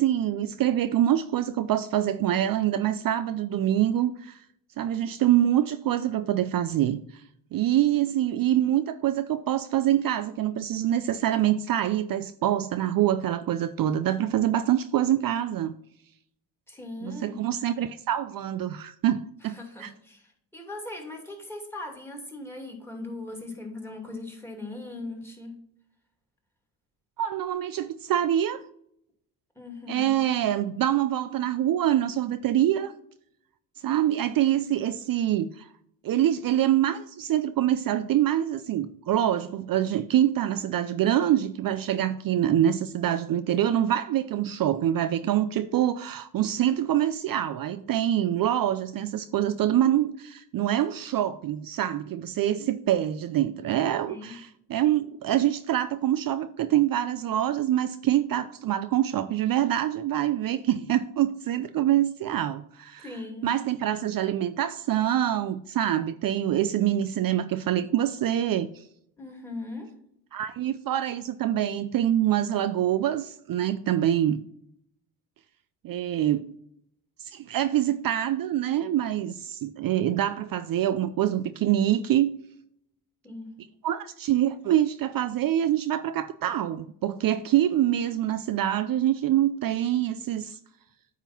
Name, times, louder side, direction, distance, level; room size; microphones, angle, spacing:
voice 1, 0.0-4.4 4.8-7.2 7.5-15.7 17.0-19.9 27.2-28.6 29.9-32.9 33.8-35.7 36.0-63.1 63.4-68.9 70.3-74.4 75.8-76.5 77.2-82.3 83.8-90.6, right 11 dB, 55° right, 0.5 m, -25 dB
voice 2, 16.7-17.4 19.4-25.5 29.6-30.1 54.1-54.3 63.0-63.5 69.2-69.9 83.2-83.5, left 2 dB, 5° left, 2.5 m, -39 dB
9.1 x 3.7 x 5.9 m
cardioid pair, 85°, 42 cm